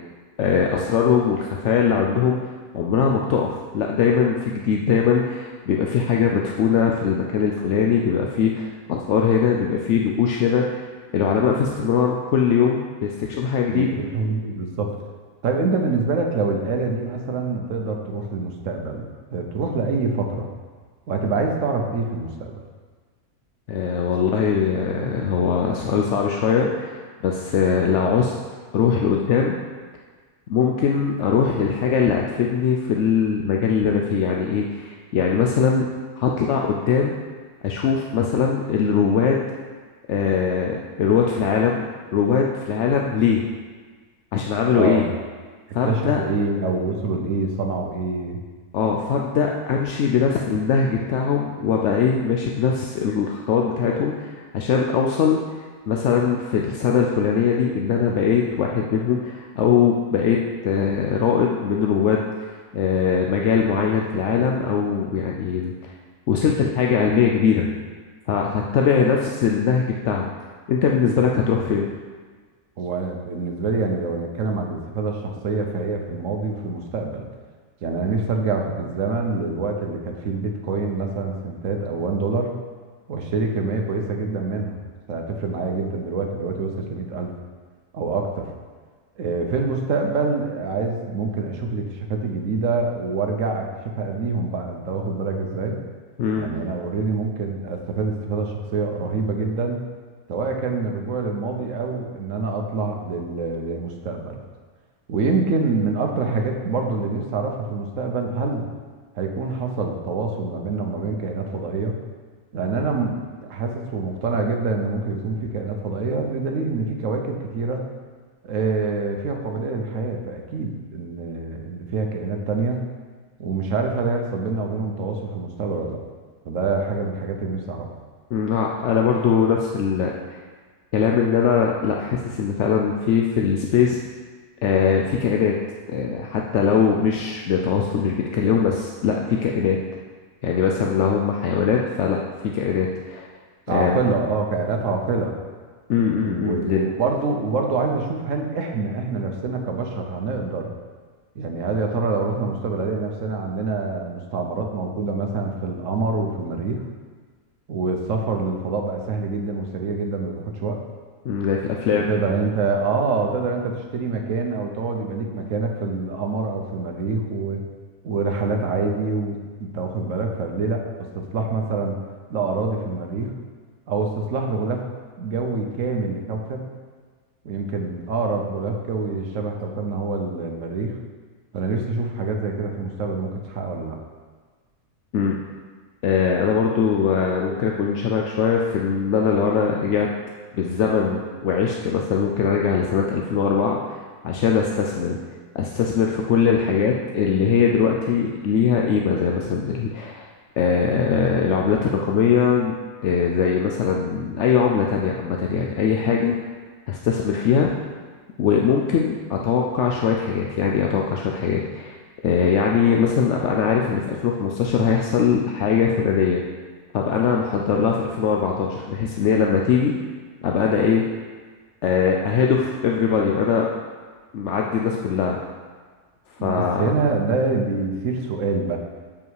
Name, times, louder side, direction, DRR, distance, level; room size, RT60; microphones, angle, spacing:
voice 1, 0.4-10.8 11.1-13.9 23.7-28.3 28.7-29.6 30.5-35.9 36.2-37.2 37.6-39.5 40.1-41.9 42.1-43.4 44.3-45.1 45.7-46.2 48.7-55.4 55.9-62.5 62.7-65.9 66.3-67.7 68.3-70.3 70.7-71.9 96.2-96.5 128.3-130.4 130.9-134.0 134.6-135.5 135.9-139.8 140.4-142.2 142.5-143.3 143.7-144.0 145.9-146.9 161.2-162.1 185.1-185.4 186.0-190.1 190.5-195.2 195.6-200.2 200.6-202.7 203.0-206.3 206.9-207.7 208.4-211.9 212.2-216.4 216.9-219.9 220.4-221.0 221.8-223.7 224.3-225.4 226.4-226.9, left 7 dB, 65° left, 0 dB, 0.7 m, -21 dB
voice 2, 13.7-14.9 15.4-20.5 21.1-22.6 44.7-45.1 45.9-48.4 72.8-77.3 77.8-82.6 83.1-84.8 85.1-87.3 87.9-88.5 89.2-95.8 96.3-99.8 100.3-104.4 105.1-108.7 109.1-112.0 112.5-117.8 118.4-122.8 123.4-126.0 126.4-127.9 143.7-145.4 146.1-150.7 151.3-156.8 157.7-160.8 161.9-167.6 168.0-172.0 172.3-173.3 173.9-174.9 175.2-176.6 177.4-181.0 181.5-184.0 226.4-228.8, right 3 dB, 60° right, 3 dB, 1.1 m, -26 dB
7.2 x 5.4 x 4.7 m, 1.5 s
omnidirectional pair, 1.7 m